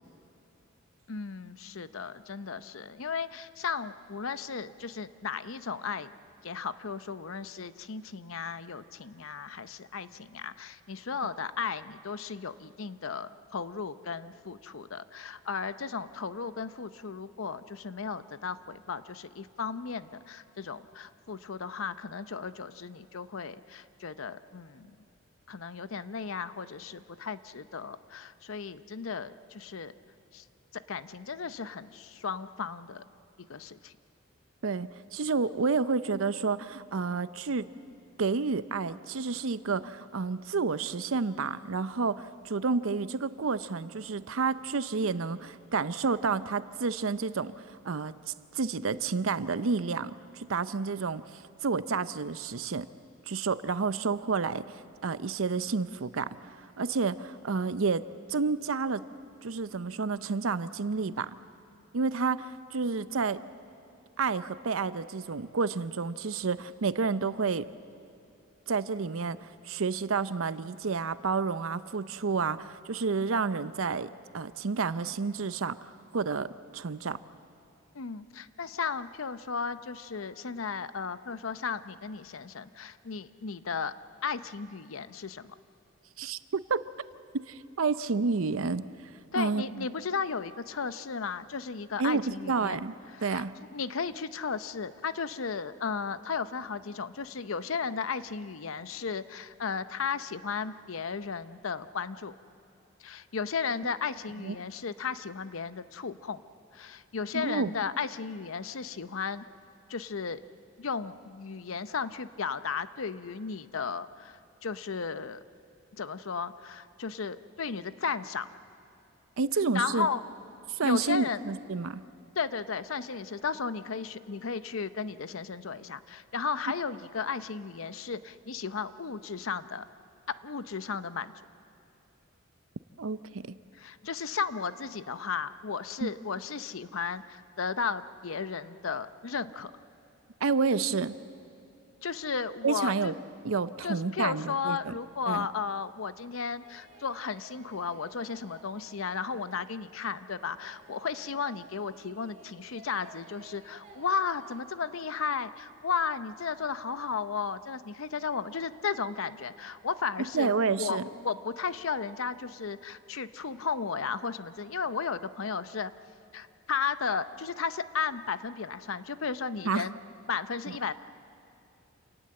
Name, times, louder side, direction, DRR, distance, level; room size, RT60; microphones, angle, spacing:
voice 1, 1.1-6.1 6.4-24.9 25.5-29.9 30.3-30.4 30.7-33.0 33.4-33.9 77.9-83.9 84.2-85.5 89.3-92.8 93.1-93.4 93.7-102.3 103.0-106.4 106.7-109.4 109.9-110.4 110.8-115.4 115.9-118.5 119.7-120.2 120.8-121.4 122.4-129.8 130.3-131.3 133.8-139.7 142.0-143.1 143.8-165.9 166.3-169.9 170.3-170.9, left 5 dB, 85° left, 14 dB, 0.7 m, -34 dB
voice 2, 34.6-37.7 38.2-48.1 48.5-52.9 53.3-54.6 55.0-59.0 59.4-61.4 61.9-63.4 64.2-67.7 68.7-77.2 86.2-86.9 87.3-88.9 89.3-89.9 92.0-92.9 93.2-93.6 104.4-104.6 107.3-107.7 119.4-120.1 120.7-122.0 126.7-126.8 133.0-133.5 136.0-136.1 140.4-141.2 142.6-143.1 143.4-145.0 145.3-145.5 160.2-161.0 169.6-169.9 170.7-170.8, right 4 dB, 85° right, 15 dB, 0.7 m, -30 dB
Carnatic varnam by Sreevidya in Saveri raaga, 146.6-154.6, right 3 dB, 35° right, 1.9 m, -55 dB
27.5 x 18.5 x 7.7 m, 2.7 s
head